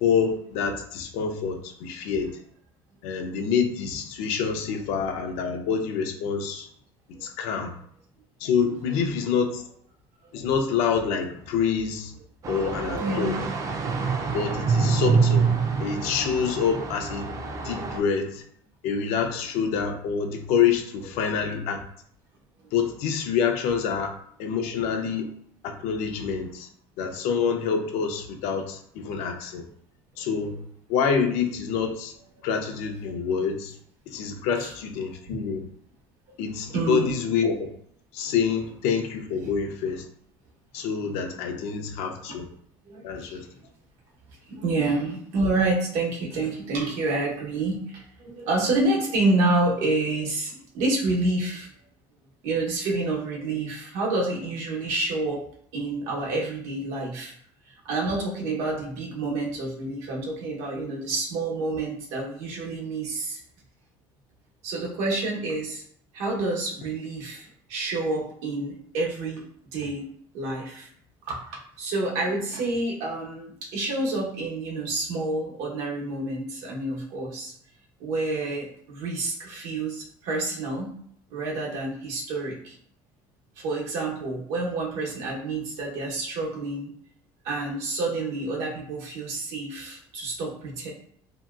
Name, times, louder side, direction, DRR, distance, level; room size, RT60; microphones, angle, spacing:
voice 1, 0.0-2.4 3.0-6.7 7.1-7.7 8.4-9.6 10.3-12.1 12.5-13.4 14.3-15.5 15.8-17.3 17.6-18.4 18.8-21.8 22.7-24.1 24.4-25.3 25.6-26.7 27.0-29.7 30.2-30.6 30.9-32.1 32.4-33.7 34.1-35.7 36.4-37.7 38.1-40.1 40.7-42.5 43.0-43.5, left 6 dB, 80° left, 4 dB, 0.5 m, -27 dB
sound 1, 12.4-18.0, right 5 dB, 30° right, 0.3 m, -26 dB
voice 2, 13.0-13.3 19.3-19.4 34.6-34.7 35.3-35.4 36.7-37.1 42.9-43.5 44.5-51.7 52.4-55.4 55.7-57.3 57.7-63.4 64.6-65.8 66.1-70.1 70.3-70.9 71.3-77.5 78.0-80.9 81.3-82.8 83.6-86.9 87.4-90.9, right 2 dB, 85° right, -2 dB, 0.9 m, -28 dB
2.9 x 2.7 x 2.3 m, 0.63 s
cardioid pair, 150°, 11 cm